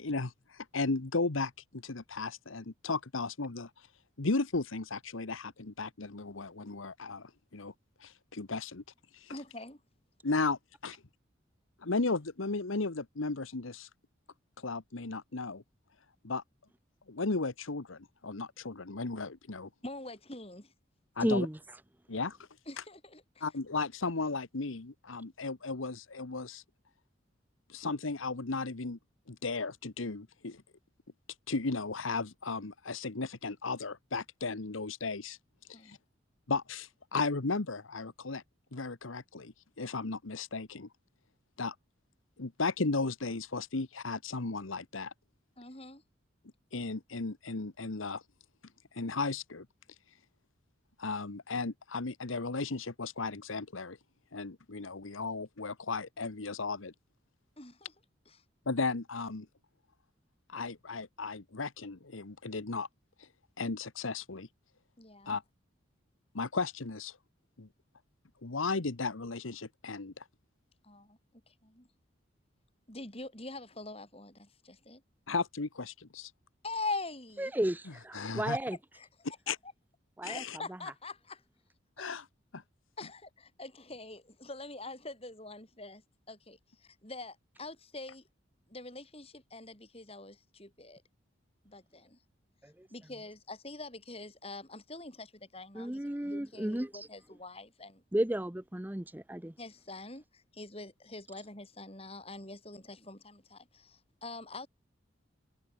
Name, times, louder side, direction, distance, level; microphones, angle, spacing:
voice 1, 0.0-3.7 4.2-7.7 8.0-8.8 9.1-9.3 10.2-11.0 11.8-13.9 14.6-15.6 16.2-16.4 17.1-19.7 21.2-21.5 22.1-22.4 23.4-26.6 27.7-29.0 29.3-30.6 31.5-35.4 35.7-36.0 36.5-38.4 38.7-40.9 41.6-41.7 42.4-45.1 46.7-48.2 48.9-49.7 51.0-54.0 54.3-56.9 58.7-59.5 60.5-62.9 63.6-64.5 65.3-65.4 66.3-67.2 67.6-67.7 68.4-70.2 75.3-76.3 77.9-78.6 79.5-79.6 80.2-80.6 82.0-82.3 82.5-82.6, left 3 dB, 85° left, 1.2 m, -35 dB
voice 2, 9.3-9.8 19.8-20.7 22.7-23.5 35.7-36.0 45.6-46.0 57.6-57.9 58.3-58.4 65.0-65.4 70.8-71.2 71.5-71.9 72.9-75.0 76.6-77.5 78.9-79.7 80.3-81.4 82.0-82.2 83.0-86.0 86.3-88.2 88.7-91.0 91.6-92.2 92.9-98.0 99.6-104.7, left 2 dB, 30° left, 5.6 m, -44 dB
voice 3, 21.2-21.5 77.4-78.8 80.2-80.4 95.8-97.1 98.1-99.5, right 1 dB, 10° right, 0.6 m, -33 dB
head